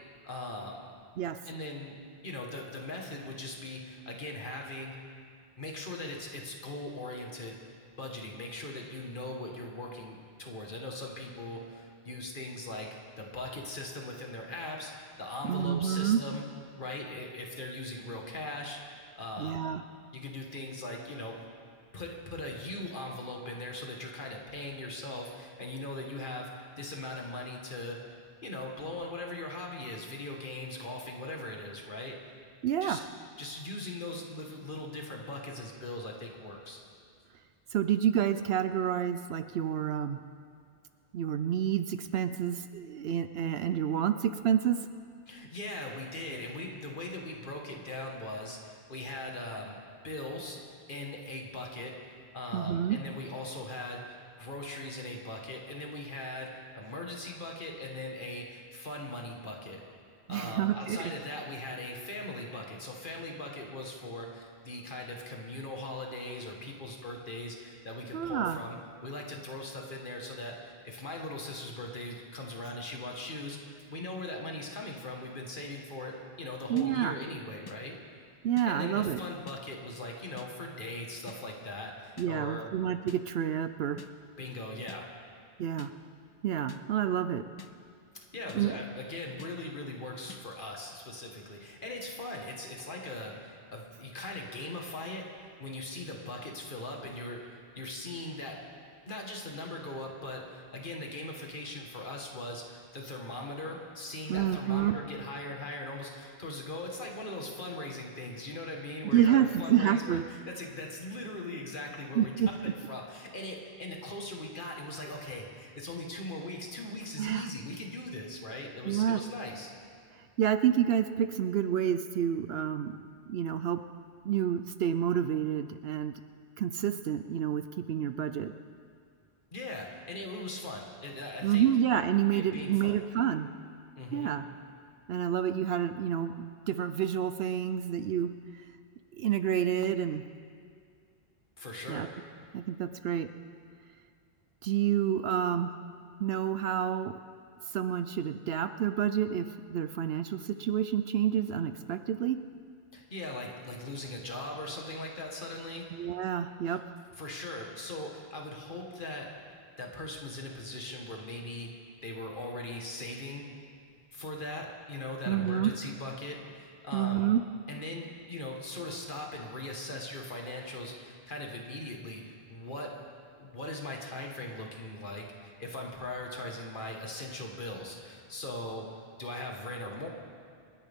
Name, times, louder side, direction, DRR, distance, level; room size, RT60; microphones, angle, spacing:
voice 1, 0.2-0.9 1.5-2.0 2.2-5.0 5.6-16.4 16.8-19.6 20.1-21.4 21.9-32.2 32.8-33.0 33.4-36.8 45.3-49.8 50.0-50.6 50.9-59.8 60.3-78.0 78.7-82.7 84.4-85.1 88.1-98.6 99.1-119.7 129.5-131.7 132.3-133.0 134.0-134.3 141.6-142.1 152.9-155.9 156.7-156.8 157.2-159.3 159.8-161.7 162.0-163.4 164.1-167.3 167.7-173.0 173.4-178.9 179.2-180.1, left 2 dB, 55° left, 0 dB, 1.9 m, -40 dB
voice 2, 15.5-16.2 19.4-19.8 32.6-33.0 37.7-40.2 41.1-44.8 52.5-53.0 60.3-61.1 68.1-68.6 76.7-77.2 78.4-79.2 82.2-84.0 85.6-85.9 86.4-87.4 88.5-88.8 104.3-105.0 109.0-110.2 112.1-112.7 117.2-117.5 118.8-119.2 120.4-123.0 123.3-123.8 124.2-126.2 126.6-128.5 131.4-133.5 134.1-134.4 135.1-138.3 139.2-140.2 141.9-142.1 142.5-143.3 144.6-145.7 146.2-147.1 147.7-152.4 156.0-157.0 165.3-165.7 166.9-167.4, right 10 dB, 75° right, 10 dB, 0.8 m, -29 dB
sound 1, 76.8-76.9 77.7-77.8 78.6-78.7 79.5-79.6 80.4-80.5 81.3-81.4 82.2-82.3 83.1-83.2 84.0-84.1 84.9-85.0 85.8-85.9 86.7-86.8 87.6-87.7 88.5-88.6 89.4-89.5 90.3-90.4, left 5 dB, 30° left, 0.4 m, -46 dB
28.0 x 10.5 x 3.6 m, 2.2 s
omnidirectional pair, 1.1 m